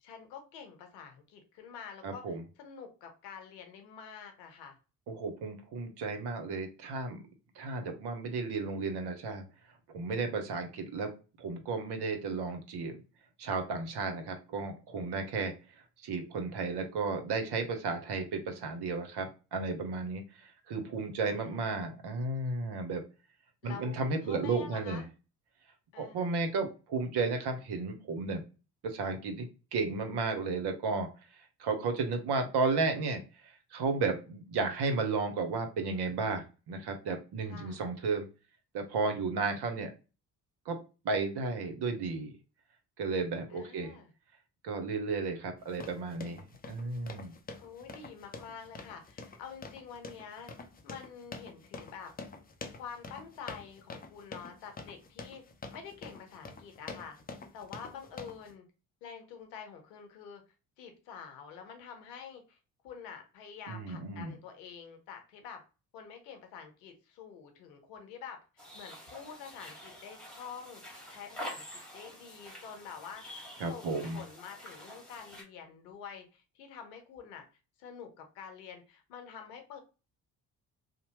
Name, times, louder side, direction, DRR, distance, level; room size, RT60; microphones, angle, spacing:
voice 1, 0.0-4.8 21.3-21.6 23.6-25.1 25.9-26.3 37.4-37.8 43.5-44.1 47.6-50.5 50.8-52.1 52.8-55.4 55.7-57.2 57.5-58.7 59.0-60.4 60.8-62.6 62.8-65.6 65.9-73.4 73.7-77.4 77.8-79.8, left 7 dB, 80° left, 4 dB, 0.8 m, -47 dB
voice 2, 2.0-2.4 5.1-7.2 7.6-9.4 9.9-11.1 11.4-12.9 13.4-15.5 16.0-23.0 23.6-25.0 26.0-28.4 28.8-31.1 31.6-38.3 38.7-39.9 40.7-40.8 41.0-42.3 43.0-43.9 44.6-47.3 63.7-64.4 73.6-74.2, right 4 dB, 55° right, 6 dB, 0.9 m, -33 dB
sound 1, 45.6-58.5, left 3 dB, 20° left, 0.6 m, -47 dB
sound 2, 68.6-75.4, equal, ahead, 1.6 m, -47 dB
2.8 x 2.1 x 2.9 m, 0.31 s
hypercardioid pair, 45°, 49 cm